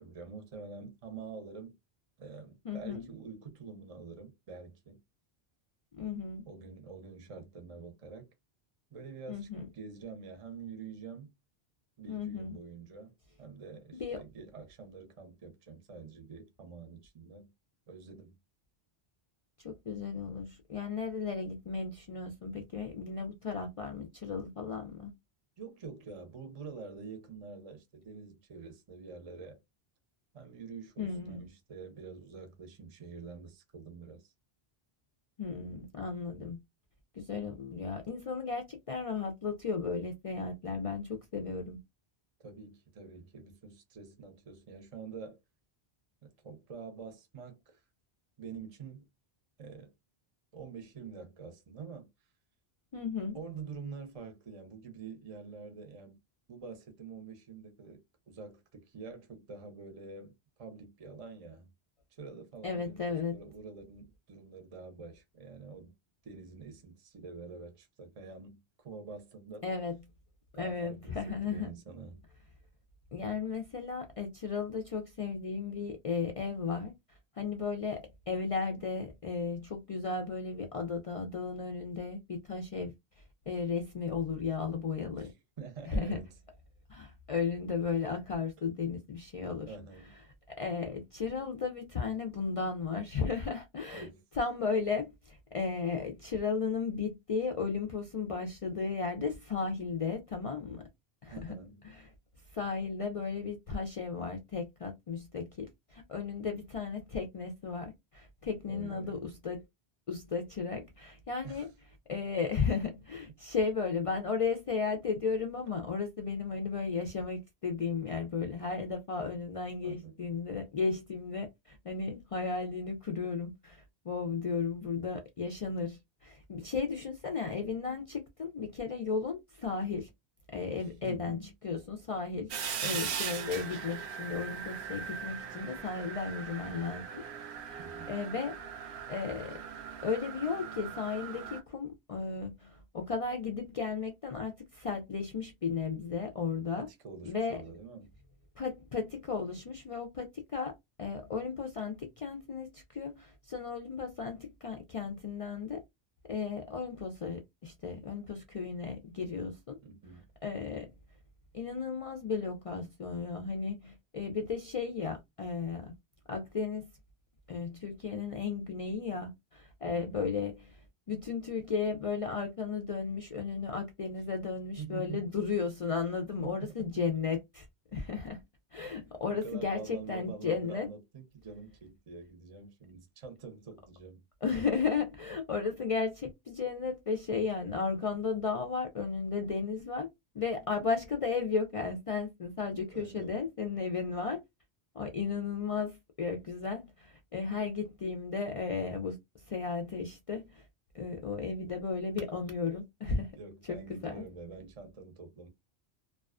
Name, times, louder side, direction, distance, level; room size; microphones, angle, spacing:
voice 1, 0.0-1.7 2.2-5.0 6.5-8.3 8.9-11.3 12.0-13.1 13.4-17.5 17.9-18.3 25.6-29.6 30.3-34.3 42.4-45.4 46.2-47.8 48.4-49.1 49.6-49.9 50.5-52.1 53.3-56.2 56.5-61.7 62.1-65.9 66.2-69.6 70.5-72.2 85.2-86.3 89.7-90.2 93.9-94.2 101.3-101.8 108.7-109.3 111.4-111.7 119.8-120.2 130.8-131.5 132.8-133.1 137.8-138.1 146.5-148.1 159.8-160.3 169.9-170.2 174.8-175.2 176.4-176.9 179.3-184.2 192.9-193.5 203.3-205.5, right 5 dB, 40° right, 0.6 m, -46 dB
voice 2, 2.7-3.1 5.9-6.4 9.3-9.7 12.1-12.6 13.9-14.2 19.6-25.1 31.0-31.4 35.4-36.6 37.2-41.8 52.9-53.4 62.6-63.4 69.6-69.9 70.6-71.7 73.1-76.9 77.4-82.9 83.5-85.3 85.9-86.2 86.9-89.7 90.5-94.1 94.4-100.8 101.2-101.6 101.8-102.1 102.5-109.6 110.1-111.7 112.1-130.1 130.5-137.2 137.7-137.8 138.1-138.6 139.1-139.6 140.0-146.9 147.2-147.6 148.6-155.8 156.3-159.8 160.4-160.9 161.5-165.9 166.3-166.9 167.5-170.8 171.1-177.7 177.9-178.4 178.7-180.9 184.4-190.1 190.3-194.4 194.9-200.7 200.9-203.3 203.7-204.2, left 5 dB, 55° left, 0.3 m, -35 dB
sound 1, 132.5-141.6, right 7 dB, 90° right, 0.9 m, -40 dB
2.3 x 2.3 x 2.3 m
omnidirectional pair, 1.1 m